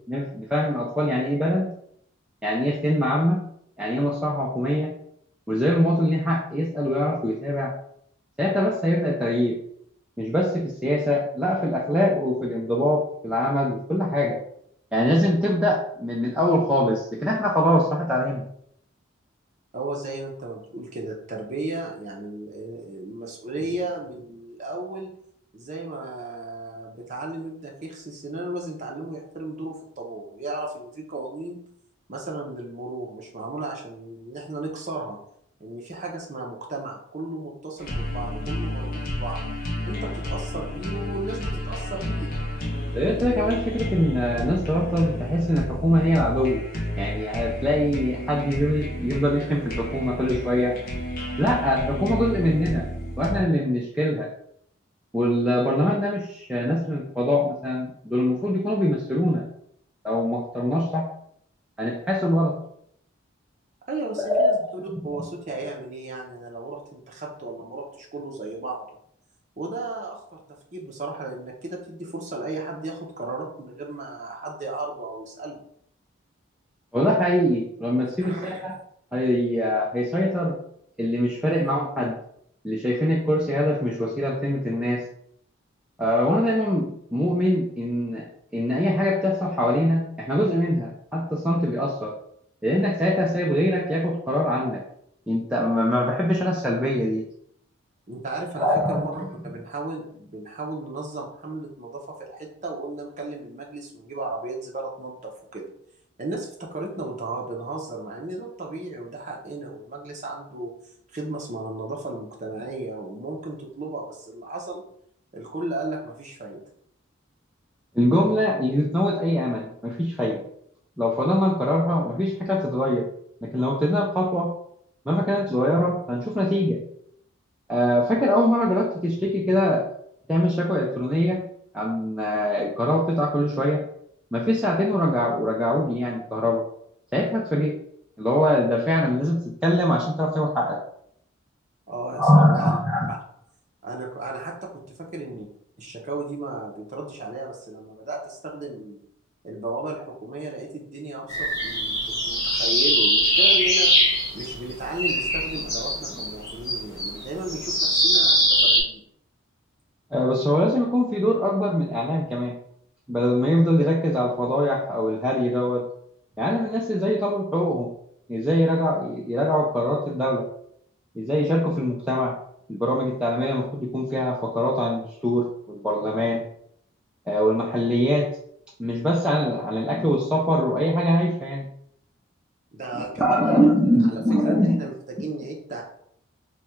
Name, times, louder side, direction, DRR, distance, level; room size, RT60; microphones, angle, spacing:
voice 1, 0.1-1.7 2.4-3.4 3.8-4.9 5.5-7.7 8.4-9.6 10.2-14.4 14.9-18.4 42.9-46.6 47.0-50.8 51.4-52.9 53.2-54.3 55.1-59.4 60.0-61.1 61.8-62.6 64.2-64.5 65.2-65.3 76.9-78.8 79.1-80.6 81.0-82.2 82.6-85.0 86.0-88.2 88.5-92.2 92.6-94.8 95.3-97.2 98.6-99.0 117.9-120.5 121.0-123.1 123.4-124.5 125.1-126.8 127.7-129.8 130.3-131.4 131.7-133.8 134.3-136.6 137.1-137.8 138.2-140.8 142.2-143.1 160.1-162.5 163.1-165.8 166.4-167.9 168.3-170.5 171.1-172.3 172.7-176.4 177.3-178.3 178.8-181.7 182.9-184.8, equal, 5° right, -4 dB, 0.4 m, -23 dB
voice 2, 19.7-25.1 25.5-31.6 32.1-35.2 35.6-39.5 39.8-42.3 63.9-68.8 69.6-70.4 70.7-75.6 78.2-78.7 98.1-105.7 106.2-110.7 111.1-114.8 115.3-116.6 141.9-142.8 143.1-143.2 143.8-145.5 145.8-149.0 149.4-153.9 154.3-159.0 182.7-185.8, right 2 dB, 35° right, -1 dB, 0.8 m, -34 dB
sound 1, 37.8-53.4, equal, 45° left, 0.6 m, -31 dB
sound 2, 151.3-154.7 155.0-158.8, equal, 15° left, 0.9 m, -21 dB
3.2 x 2.3 x 4.3 m, 0.67 s
head